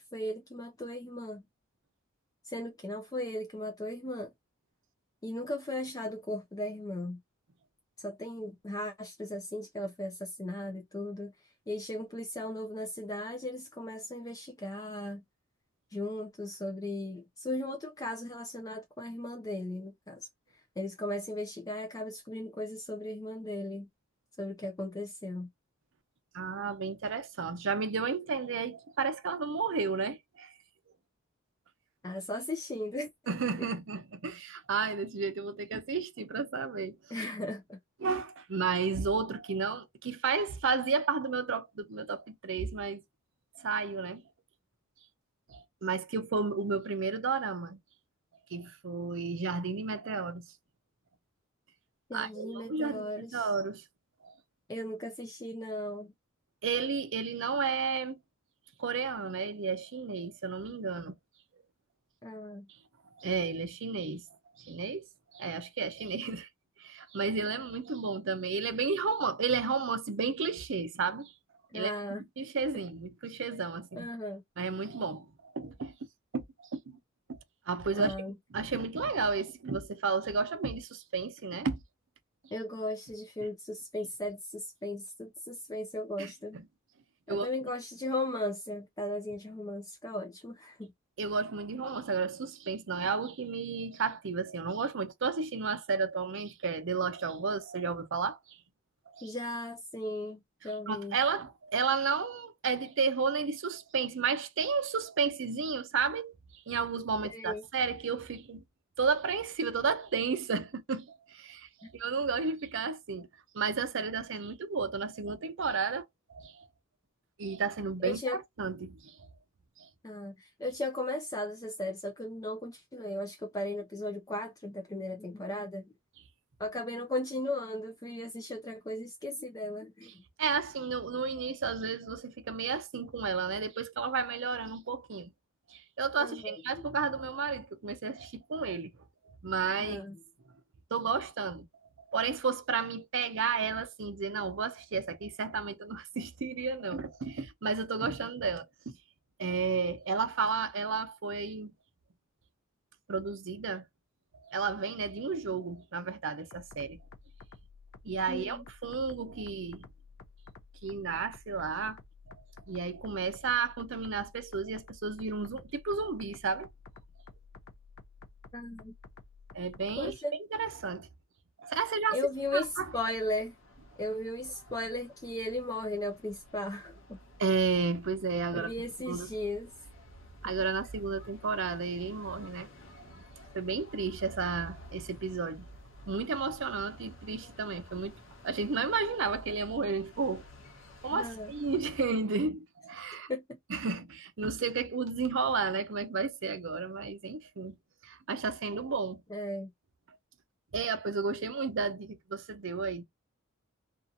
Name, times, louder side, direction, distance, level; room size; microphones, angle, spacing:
voice 1, 0.0-1.4 2.4-4.3 5.2-7.2 8.0-11.3 11.7-15.2 15.9-20.3 20.8-23.9 24.4-25.5 32.0-33.1 33.6-33.7 37.1-37.8 52.1-53.5 54.7-56.1 62.2-62.7 71.7-72.2 74.0-74.4 77.9-78.3 82.5-86.6 87.3-90.9 99.2-101.2 107.3-107.6 118.0-118.4 120.0-125.9 126.6-130.1 136.2-136.6 139.8-140.2 158.3-158.7 168.5-168.9 170.0-170.4 172.1-173.5 174.0-177.2 178.5-179.7 191.1-191.5 193.1-193.4 199.3-199.7, left 1 dB, 15° left, 0.4 m, -37 dB
voice 2, 26.3-30.5 33.3-37.0 38.0-43.0 43.6-44.2 45.5-47.8 48.5-50.4 52.1-53.8 54.2-54.3 56.6-58.2 58.8-61.1 63.2-64.2 64.6-65.1 65.3-66.5 66.8-71.3 71.7-71.9 72.4-74.1 74.6-75.9 76.3-77.0 77.3-77.4 77.7-78.2 78.5-81.8 82.4-82.5 86.2-86.3 87.3-87.5 91.2-98.6 99.1-99.3 100.9-108.6 109.0-113.3 113.5-116.0 116.3-116.7 117.4-118.2 118.6-119.3 119.8-119.9 130.4-135.3 135.7-138.9 139.4-140.0 140.9-141.6 142.1-148.7 149.4-151.7 153.1-153.8 154.4-157.0 158.0-159.9 160.8-162.0 162.7-166.7 169.5-170.1 170.5-171.1 171.6-172.2 172.5-172.9 177.4-178.7 179.1-179.3 180.4-182.7 182.9-183.1 183.5-185.6 186.1-188.2 188.4-190.4 191.0-193.3 193.7-197.8 198.0-199.2 200.7-203.0, right 5 dB, 60° right, 0.6 m, -32 dB
sound 1, 156.5-170.1, left 4 dB, 80° left, 0.5 m, -53 dB
sound 2, 172.3-192.0, equal, 65° left, 1.0 m, -52 dB
2.7 x 2.4 x 2.6 m
head